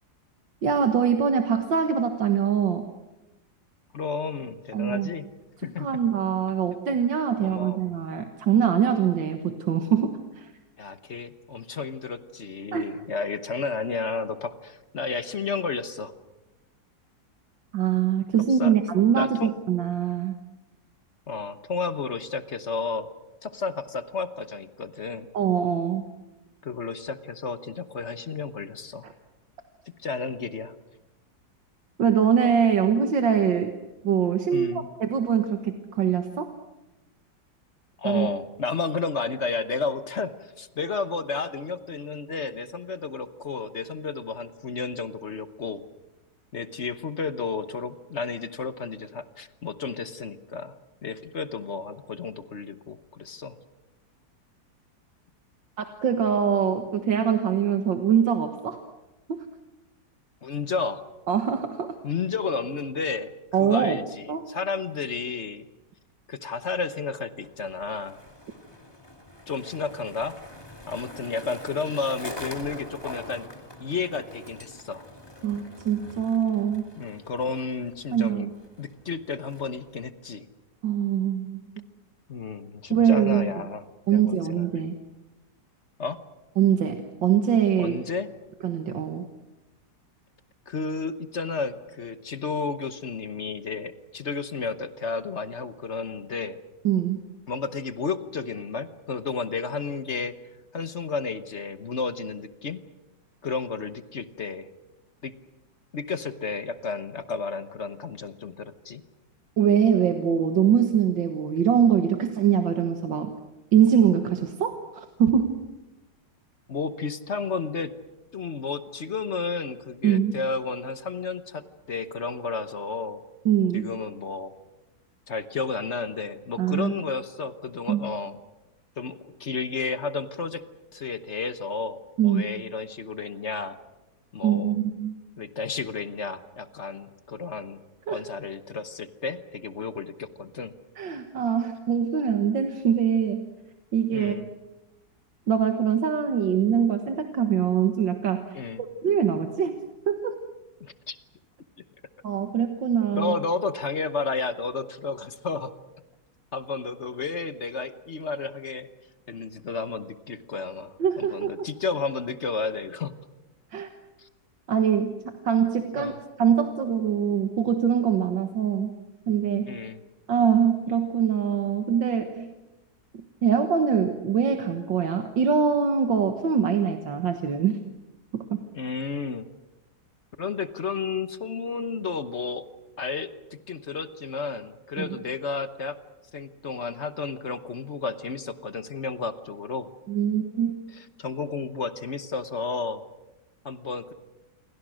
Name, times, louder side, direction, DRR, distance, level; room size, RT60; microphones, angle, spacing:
voice 1, 0.6-2.9 4.7-5.1 5.8-10.5 12.7-12.9 17.7-20.3 25.3-26.1 29.0-29.1 32.0-33.7 34.0-36.5 38.0-38.3 55.8-58.8 59.3-59.5 61.3-62.0 63.5-64.0 64.3-64.4 75.4-76.9 78.1-78.5 80.8-81.6 82.9-83.5 84.1-85.0 86.6-88.0 88.6-89.3 96.8-97.2 109.6-113.3 113.7-115.5 120.0-120.3 123.5-123.9 126.6-126.9 127.9-128.0 132.2-132.5 134.4-135.2 138.1-138.2 141.0-143.4 143.9-144.4 145.5-148.5 149.0-149.8 150.1-150.3 152.2-153.3 161.0-161.7 163.7-163.9 164.7-165.2 165.5-169.0 169.3-169.8 170.3-172.5 173.1-177.8 178.3-178.6 185.0-185.1 190.1-190.8, right 8 dB, 80° right, 5 dB, 2.1 m, -23 dB
voice 2, 3.9-5.3 5.6-5.9 7.4-7.8 10.8-16.1 18.5-18.7 19.1-19.5 21.3-23.1 23.4-25.3 26.6-29.0 30.0-30.7 34.5-34.9 38.0-45.8 46.5-50.7 51.0-53.6 60.4-61.0 62.0-63.3 63.6-65.7 66.3-68.2 69.5-70.4 70.9-73.5 73.8-75.1 77.0-78.5 78.8-80.4 82.3-83.8 84.1-84.7 86.0-86.2 87.8-88.3 90.7-96.6 97.5-100.3 100.7-102.8 103.4-104.7 105.2-105.3 105.9-109.0 116.7-117.9 118.3-121.6 121.9-123.2 123.7-124.5 125.3-128.4 129.0-130.6 130.9-133.8 134.3-134.7 135.4-137.8 138.1-140.7 144.1-144.5 148.5-148.8 150.8-151.2 153.1-155.7 156.5-158.9 159.3-163.1 164.2-164.3 166.0-166.2 169.7-170.0 178.7-179.5 180.4-182.6 183.0-183.3 183.7-186.0 186.3-189.9 191.0-193.0 193.6-194.1, left 4 dB, 45° left, 11 dB, 1.1 m, -32 dB
Skateboard, 67.4-80.1, left 1 dB, 15° left, 2.4 m, -44 dB
29.0 x 23.5 x 6.3 m, 1.0 s
omnidirectional pair, 2.0 m